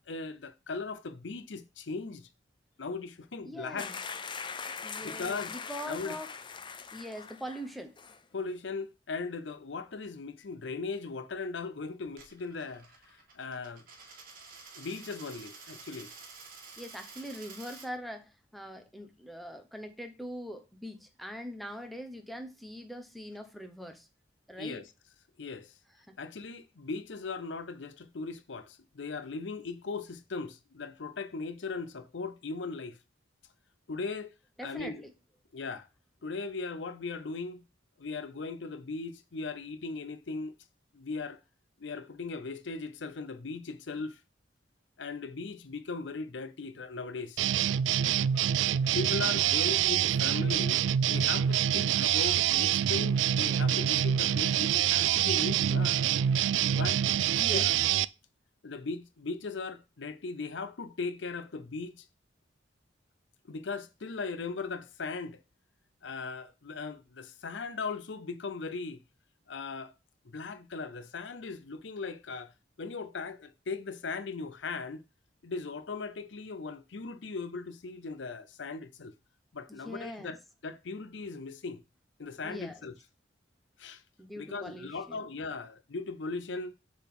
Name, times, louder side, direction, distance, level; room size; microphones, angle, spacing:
voice 1, 0.1-2.3 2.8-3.9 4.7-5.5 5.9-6.2 8.3-13.8 14.8-16.1 24.6-24.9 25.4-25.7 26.2-33.0 33.9-34.3 34.6-35.0 35.5-35.9 36.2-37.6 38.0-40.6 40.9-41.4 41.8-44.2 45.0-47.5 48.9-56.0 56.7-57.0 57.5-57.7 58.6-62.1 63.4-65.4 66.0-69.0 69.5-69.9 70.2-72.5 72.8-75.0 75.4-79.1 79.5-81.8 82.2-82.9 83.8-84.0 84.4-86.7, left 4 dB, 70° left, 0.7 m, -38 dB
voice 2, 3.4-4.0 4.8-6.3 6.9-7.9 16.8-24.1 24.5-24.8 26.1-26.2 34.6-35.1 57.4-57.7 79.8-80.3 82.4-82.8 84.2-85.2, equal, ahead, 1.0 m, -42 dB
sound 1, 3.8-7.7 8.0-8.2, left 5 dB, 25° left, 0.5 m, -41 dB
Coin (dropping), 12.1-17.9, right 4 dB, 50° right, 2.0 m, -50 dB
sound 2, 47.4-58.1, right 10 dB, 75° right, 0.3 m, -26 dB
6.9 x 4.0 x 6.0 m
head